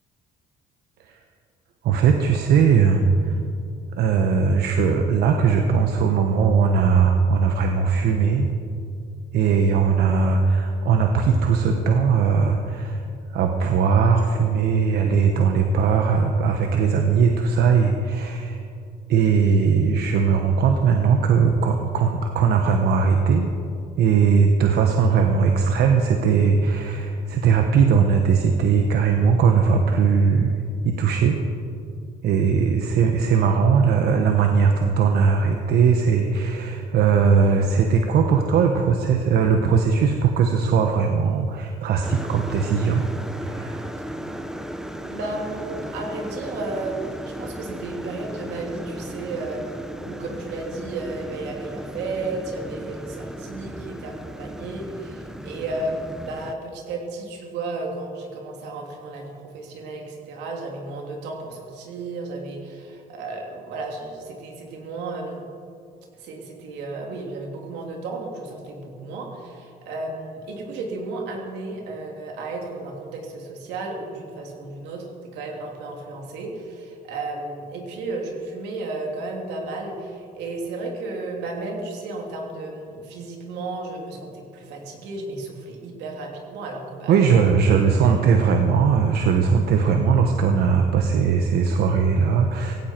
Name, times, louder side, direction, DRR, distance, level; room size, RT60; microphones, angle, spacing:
voice 1, 1.8-3.4 4.0-8.5 9.3-13.0 13.3-18.6 19.1-23.5 24.0-30.5 30.8-31.4 32.2-43.0 43.4-43.8 87.1-92.7, right 6 dB, 70° right, 4 dB, 1.2 m, -19 dB
Electric Water Kettle Finale, 42.0-56.5, equal, 5° right, 0.9 m, -36 dB
voice 2, 45.1-65.5 66.2-87.4 87.7-87.8, right 2 dB, 90° right, 0 dB, 3.0 m, -33 dB
17.5 x 16.5 x 4.6 m, 2.5 s
cardioid pair, 110°, 17 cm